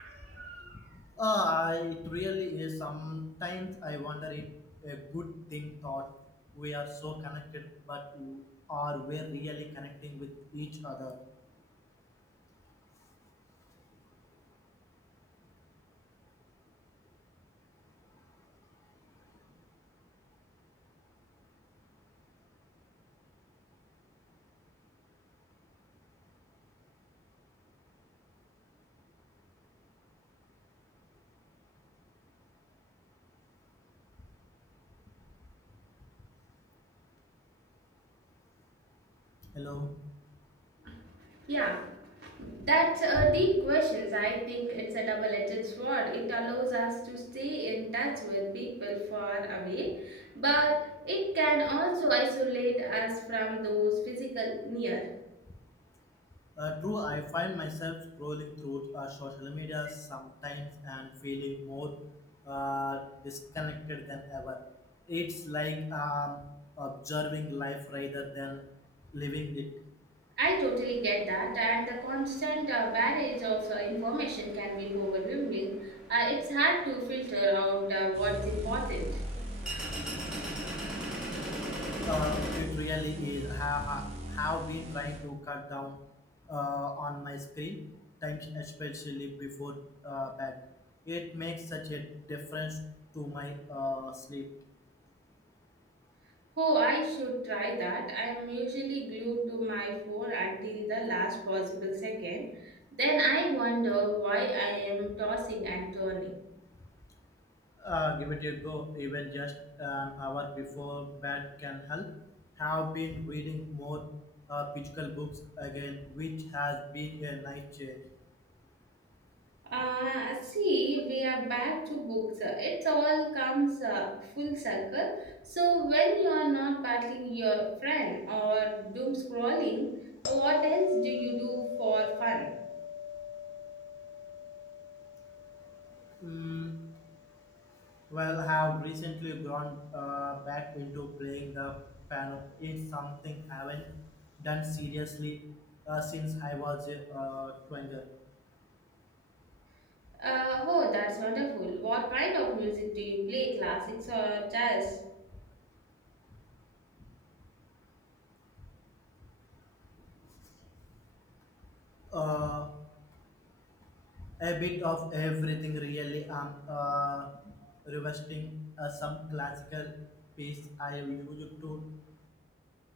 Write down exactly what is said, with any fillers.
Uh, it really is. Sometimes I wonder if a good thing thought we are so connected, but are we really connecting with each other? Hello. Yeah, that's a deep questions. I think it's a double-edged sword. It allows us to stay in touch with people far away, but it can also isolate us from those physical near. Uh, true, I find myself scrolling through uh, social media sometimes and feeling more uh, disconnected than ever. It's like um, observing life rather than living it. I totally get that, and the constant uh, barrage of uh, information can be overwhelming. Uh, it's hard to filter out uh, what's important. Uh, it really is. Have, have been trying to cut down uh, on my screen time, especially before uh, bed. It makes such a difference to my uh, sleep. Oh, I should try that. I am usually glued to my phone until the last possible second. Then I wonder why I am tossing and turning. Uh, give it a go. Even just an hour before bed can help. Have been reading more uh, physical books again, which has been a nice change. Uh, see, we are back to books. Uh, It all comes uh, full circle. So, when you are not battling your friend or doom scrolling, what else do you do for fun? Mm, well, I have recently gone uh, back into playing the piano. It's something I haven't done seriously uh, since I was a uh, twinger. Uh, oh, that's wonderful. What kind of music do you play? Classics or jazz? Uh, a bit of everything, really. I'm uh, revisiting uh, some classical piece I used to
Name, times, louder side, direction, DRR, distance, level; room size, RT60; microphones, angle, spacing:
voice 1, 0.0-0.8 40.8-40.9 41.5-41.9 42.2-55.1 70.4-79.2 96.6-102.7 103.0-106.3 119.7-129.9 130.3-132.5 150.2-154.9, right 2 dB, 60° right, 0 dB, 1.0 m, -30 dB
voice 2, 0.9-4.5 4.8-6.1 6.5-8.4 8.7-11.2 39.5-39.9 56.6-61.9 62.5-64.6 65.1-66.4 66.8-68.6 69.1-69.7 82.0-86.0 86.5-87.8 88.2-89.8 90.0-90.6 91.1-92.8 93.1-94.5 107.8-109.5 109.8-112.1 112.6-114.0 114.5-115.3 115.6-118.0 136.2-136.7 138.1-141.8 142.1-143.9 144.4-145.4 145.9-148.0 162.1-162.7 164.2-167.5 167.9-169.9 170.4-171.8, left 2 dB, 15° left, 4 dB, 0.3 m, -36 dB
sound 1, 70.5-82.6, right 1 dB, 5° right, 0.8 m, -42 dB
sound 2, 78.1-85.3, equal, 35° right, 0.5 m, -40 dB
sound 3, 130.3-137.2 142.5-142.7, left 9 dB, 70° left, 0.5 m, -38 dB
5.8 x 2.8 x 2.6 m, 0.88 s
head